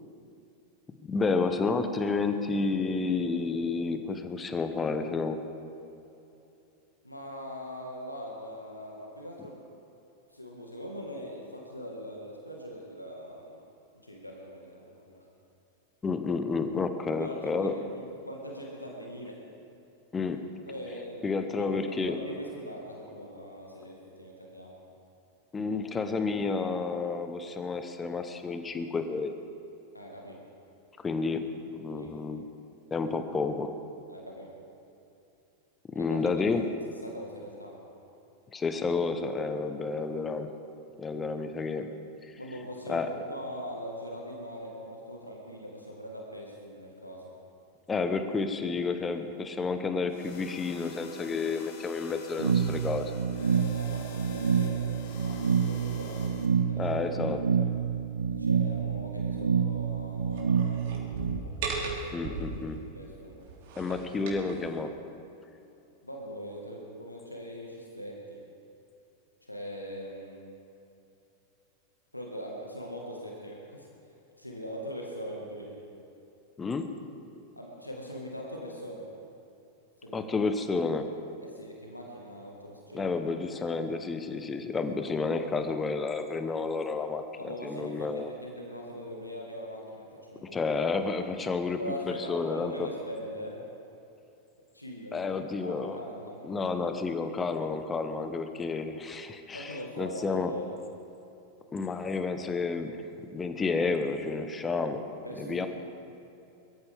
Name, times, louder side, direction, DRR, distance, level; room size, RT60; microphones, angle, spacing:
voice 1, 1.0-5.4 16.0-17.7 20.1-20.4 21.2-22.2 25.5-29.3 31.0-31.4 31.7-32.4 32.9-33.7 35.9-36.6 38.5-40.5 40.9-41.9 42.3-42.4 42.9-43.1 47.9-53.0 56.8-57.4 62.1-62.8 63.8-64.9 76.6-76.9 80.1-81.0 82.9-88.3 90.5-91.8 92.1-92.9 95.1-96.0 96.4-100.5 101.7-103.0 103.3-105.0 105.4-105.7, left 4 dB, 15° left, 8 dB, 1.1 m, -30 dB
voice 2, 7.0-9.6 10.3-13.6 14.0-15.3 17.1-19.5 20.7-21.3 21.6-24.8 29.9-30.4 31.9-32.1 34.1-34.5 35.9-36.5 37.0-37.8 42.4-47.3 53.4-57.0 57.3-57.7 58.3-62.3 62.7-63.5 66.0-68.4 69.4-70.4 72.1-73.9 74.4-75.8 77.6-79.1 80.0-80.3 81.4-83.2 83.8-84.0 87.4-90.6 91.8-93.6 94.7-95.3 95.6-96.6 99.5-100.8 105.2-105.7, equal, 85° left, -1 dB, 1.8 m, -41 dB
sound 1, 50.1-56.5, left 5 dB, 50° left, 1.8 m, -48 dB
sound 2, 52.4-61.4, right 6 dB, 70° right, 0.7 m, -28 dB
sound 3, 60.3-62.8 63.4-64.6, right 4 dB, 50° right, 2.9 m, -37 dB
23.0 x 13.5 x 3.6 m, 2.8 s
figure-of-eight pair, 90°, 0 cm